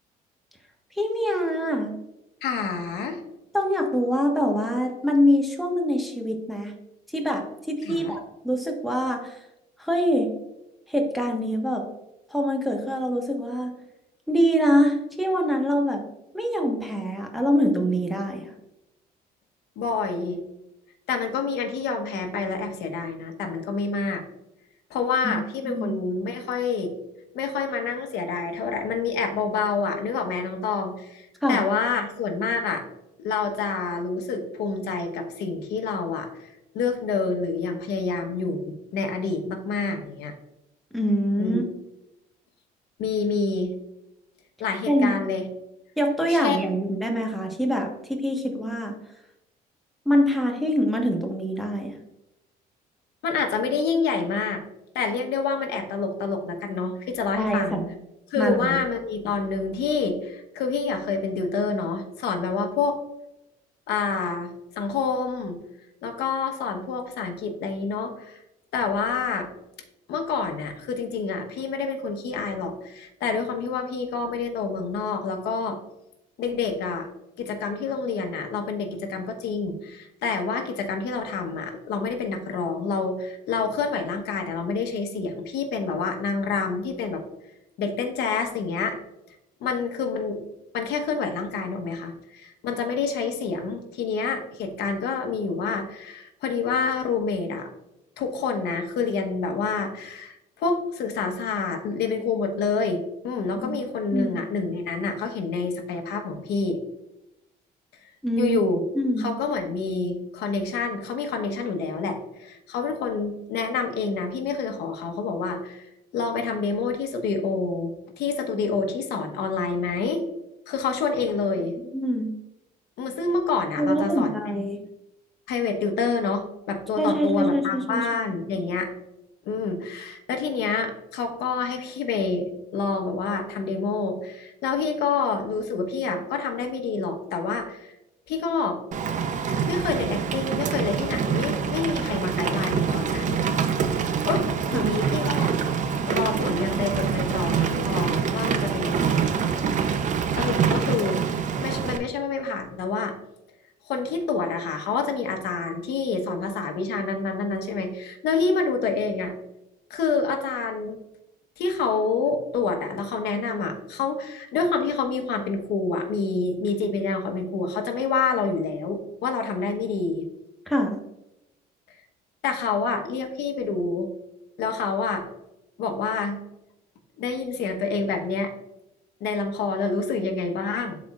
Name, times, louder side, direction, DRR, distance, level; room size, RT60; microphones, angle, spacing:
voice 1, 0.9-1.9 3.5-6.7 7.1-9.4 9.8-10.3 10.9-11.9 12.3-13.7 14.3-16.0 16.3-18.5 25.2-25.9 31.4-31.6 40.9-41.6 44.9-45.2 46.0-48.9 50.0-52.0 57.4-57.8 58.4-58.8 103.6-103.7 104.1-104.4 108.2-108.6 108.9-109.3 121.9-122.3 123.8-124.8 127.0-128.2 144.7-144.9 170.7-171.0, equal, ahead, 1 dB, 1.3 m, -24 dB
voice 2, 2.4-3.2 7.8-8.2 19.8-20.4 21.1-24.2 24.9-26.9 27.3-32.8 33.2-36.5 36.7-40.3 41.4-41.6 43.0-43.7 44.6-45.4 46.3-46.6 53.2-54.6 54.9-57.8 58.3-63.0 63.9-65.6 66.0-68.4 68.7-69.5 70.1-75.8 76.4-77.1 77.4-87.2 87.8-89.0 89.6-90.4 90.7-97.7 98.2-106.8 108.4-108.8 109.2-115.9 116.1-120.2 120.7-121.8 123.0-124.7 125.5-128.9 129.4-137.9 138.3-138.8 139.6-143.4 144.3-145.5 146.1-149.3 150.4-151.2 151.6-153.2 153.9-159.3 159.9-161.0 161.6-170.3 172.4-174.1 174.6-175.3 175.8-176.4 177.2-178.5 179.2-181.0, left 4 dB, 80° left, 3 dB, 1.1 m, -27 dB
Rain, 138.9-152.0, right 6 dB, 45° right, 0.7 m, -25 dB
12.0 x 4.2 x 2.4 m, 0.89 s
cardioid pair, 110°, 17 cm